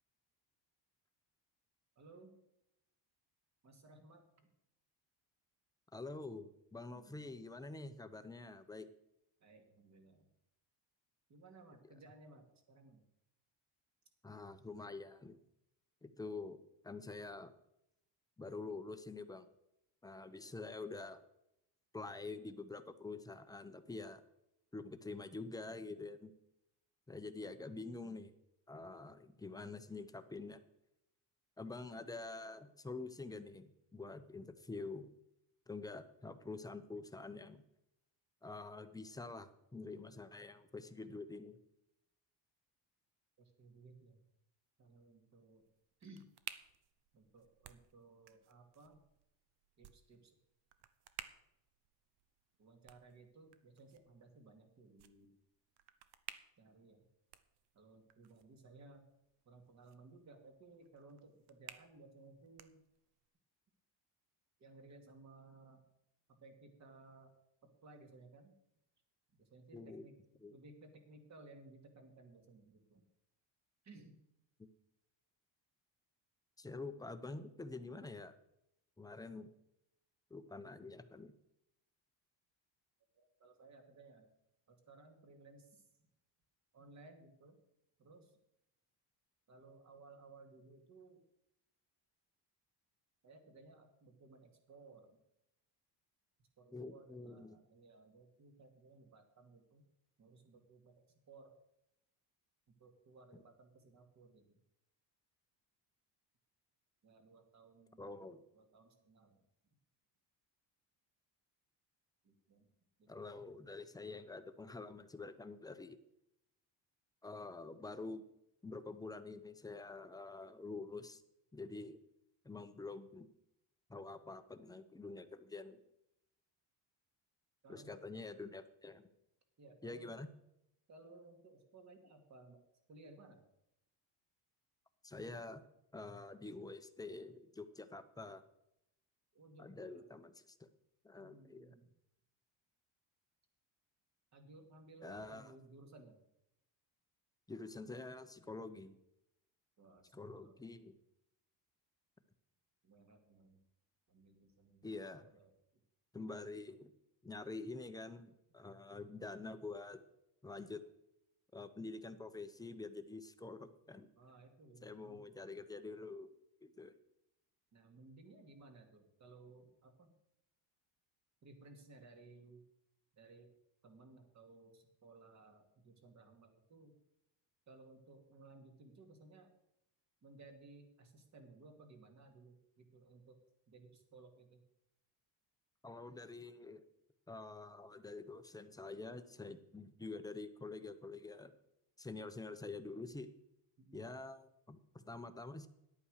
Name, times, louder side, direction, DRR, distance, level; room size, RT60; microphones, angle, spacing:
voice 1, 2.0-2.4 3.6-4.5 6.9-7.3 9.4-10.3 11.3-13.0 20.3-20.6 27.4-27.7 31.8-32.0 43.4-44.2 44.8-45.6 46.0-46.3 47.1-49.0 49.8-50.4 52.6-55.3 56.6-57.0 57.7-59.0 59.5-62.8 64.6-65.9 66.3-67.3 67.6-68.6 69.5-70.2 70.5-73.0 73.8-74.2 83.1-84.3 84.7-85.9 86.7-87.6 88.0-88.3 89.5-91.2 93.2-95.2 96.6-99.9 100.2-100.9 101.3-101.5 102.8-104.5 107.0-108.2 108.5-109.4 112.2-112.7 113.0-113.2 120.6-120.8 127.6-128.0 129.6-130.2 130.9-132.6 132.9-133.4 139.3-140.0 141.2-141.9 144.3-146.2 149.8-150.9 152.8-153.6 154.1-154.9 155.2-155.5 157.4-157.6 164.2-165.2 167.7-170.2 171.4-172.6 173.1-173.5 173.8-177.0 177.7-179.5 180.2-183.4 183.7-184.6 193.8-194.1, right 3 dB, 40° right, 5 dB, 2.3 m, -59 dB
voice 2, 5.9-8.9 14.2-15.4 16.0-16.6 16.8-17.5 18.4-19.5 20.0-21.2 21.9-24.2 24.7-26.3 27.1-28.3 28.7-30.6 31.6-35.1 35.7-37.6 38.4-41.6 69.7-70.0 70.4-70.6 74.6-74.7 76.6-78.3 79.0-79.5 80.3-81.3 96.7-97.6 108.0-108.4 113.1-116.0 117.2-118.2 118.6-121.2 121.5-122.0 122.4-123.3 123.9-125.8 127.7-129.1 129.8-130.3 135.0-135.6 135.9-138.4 139.6-140.7 141.0-141.7 145.0-145.5 147.5-149.0 150.1-151.0 154.8-155.3 156.1-156.9 157.2-160.0 160.4-160.8 161.5-164.1 164.8-166.3 166.6-167.0 185.8-186.8 187.3-191.5 192.0-193.3 193.9-195.7, left 3 dB, 10° left, 9 dB, 0.8 m, -47 dB
Uniball Pen Cap Manipulation, 45.5-63.3, right 11 dB, 65° right, 1.0 m, -57 dB
11.0 x 8.8 x 6.5 m, 0.82 s
cardioid pair, 130°, 43 cm